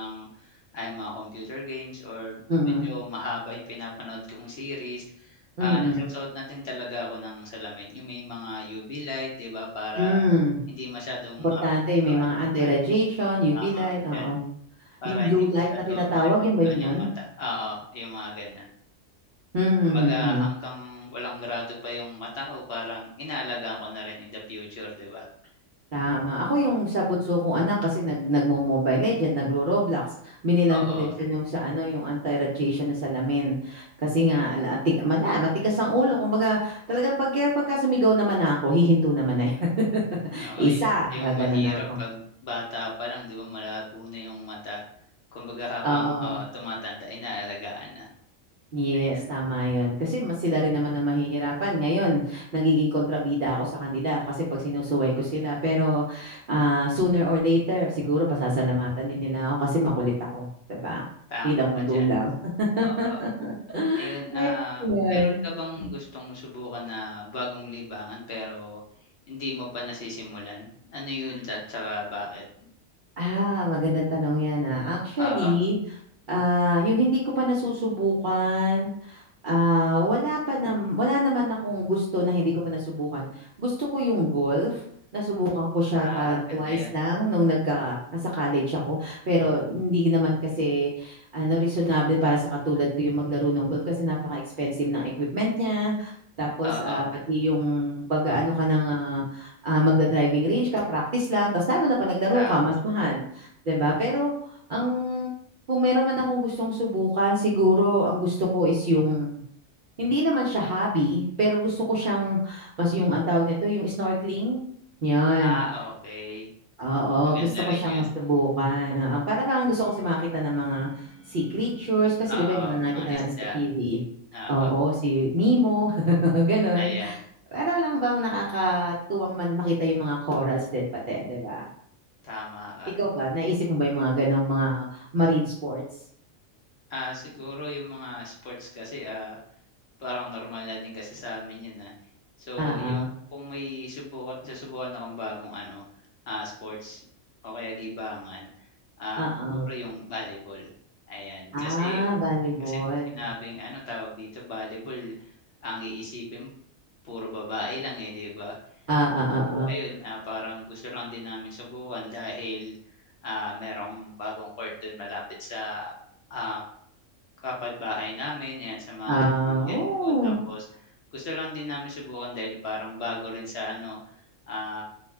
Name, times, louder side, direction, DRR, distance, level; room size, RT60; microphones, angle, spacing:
voice 1, 0.0-2.4 2.8-10.2 10.7-11.6 12.0-12.2 12.6-12.7 13.5-14.3 15.0-15.4 15.7-16.3 16.6-18.7 19.8-25.3 30.7-31.1 40.4-40.8 41.1-44.8 45.3-48.1 48.9-49.3 61.3-62.1 62.8-63.2 63.9-68.8 69.3-70.7 70.9-72.4 75.2-75.6 85.9-87.0 96.6-97.1 102.3-102.8 115.4-116.5 117.2-118.1 122.3-123.6 124.3-124.7 126.7-127.2 132.2-133.0 136.9-139.4 140.0-141.9 142.4-143.0 143.3-145.8 146.3-147.0 147.4-148.7 149.0-149.2 149.5-150.7 151.1-152.0 152.6-152.8 153.1-155.3 155.6-156.5 157.0-158.6 159.4-162.7 163.2-166.0 166.3-166.6 167.4-169.2 169.5-170.7 171.1-174.0 174.5-174.8, left 2 dB, 60° left, -2 dB, 0.8 m, -35 dB
voice 2, 2.5-2.9 5.6-6.0 10.0-10.6 11.4-14.4 15.0-17.1 19.5-20.5 25.9-40.0 40.3-42.0 45.8-46.4 48.7-61.0 61.4-62.3 62.6-64.5 64.8-65.4 65.8-65.9 73.2-75.7 76.3-84.8 85.1-88.0 88.2-96.1 96.4-104.3 104.7-105.3 105.7-109.3 110.0-114.6 115.0-115.6 116.8-120.9 121.3-124.0 124.5-127.1 127.5-131.6 133.0-135.8 142.6-143.1 149.2-149.6 151.5-153.1 158.9-159.7 169.1-170.3, equal, 60° right, -5 dB, 0.5 m, -24 dB
sound 1, 118.0-123.1, right 6 dB, 90° right, 1.0 m, -49 dB
2.4 x 2.1 x 3.3 m, 0.65 s
omnidirectional pair, 1.4 m